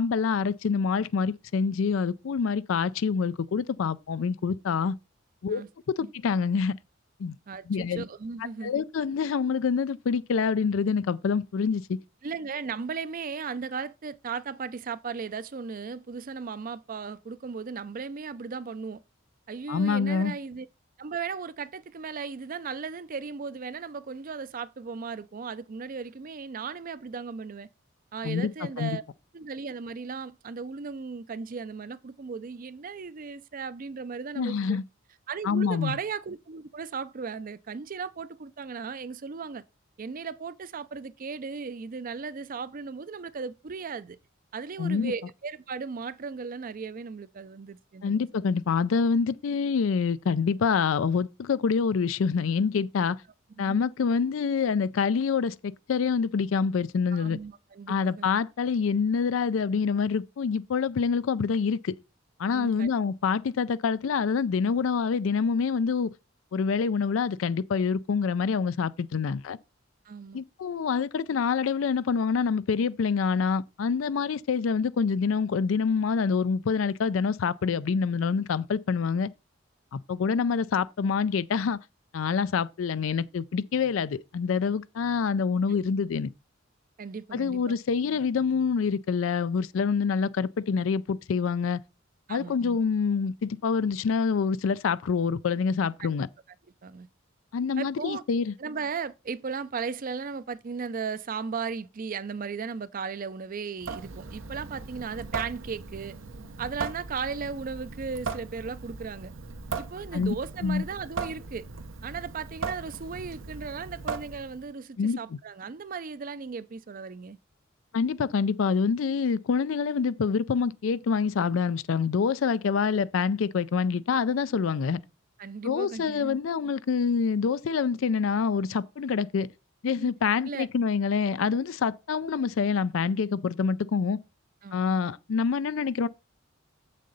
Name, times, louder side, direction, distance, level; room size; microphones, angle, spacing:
voice 1, 0.0-5.0 5.4-6.8 7.2-7.4 7.7-8.0 8.6-12.0 19.7-20.3 28.2-28.5 28.8-29.0 34.4-34.8 35.4-36.0 44.8-45.1 48.0-53.2 53.6-57.4 57.9-61.9 62.4-66.1 66.5-69.6 70.3-79.3 79.9-81.8 82.1-86.3 87.3-91.8 92.3-96.3 97.5-98.5 110.1-110.3 110.6-110.8 115.0-115.4 117.9-125.0 125.6-129.5 129.8-134.2 134.7-136.1, left 5 dB, 90° left, 0.4 m, -26 dB
voice 2, 7.5-8.8 12.2-19.0 19.5-20.7 21.0-27.7 28.1-29.0 29.3-34.8 35.3-39.6 40.0-44.2 44.5-48.4 53.6-53.8 57.1-58.3 62.5-62.9 70.1-70.4 85.7-85.8 87.0-87.8 92.3-92.8 96.0-96.1 96.8-97.1 97.8-98.2 98.6-106.2 106.6-109.3 109.8-111.7 112.0-117.4 125.4-126.4 130.0-130.1 130.5-130.7 134.6-135.0, right 5 dB, 45° right, 0.5 m, -36 dB
Water tap faucet / Sink (filling or washing) / Drip, 103.8-114.7, right 4 dB, 80° right, 0.9 m, -38 dB
7.6 x 6.5 x 4.0 m
head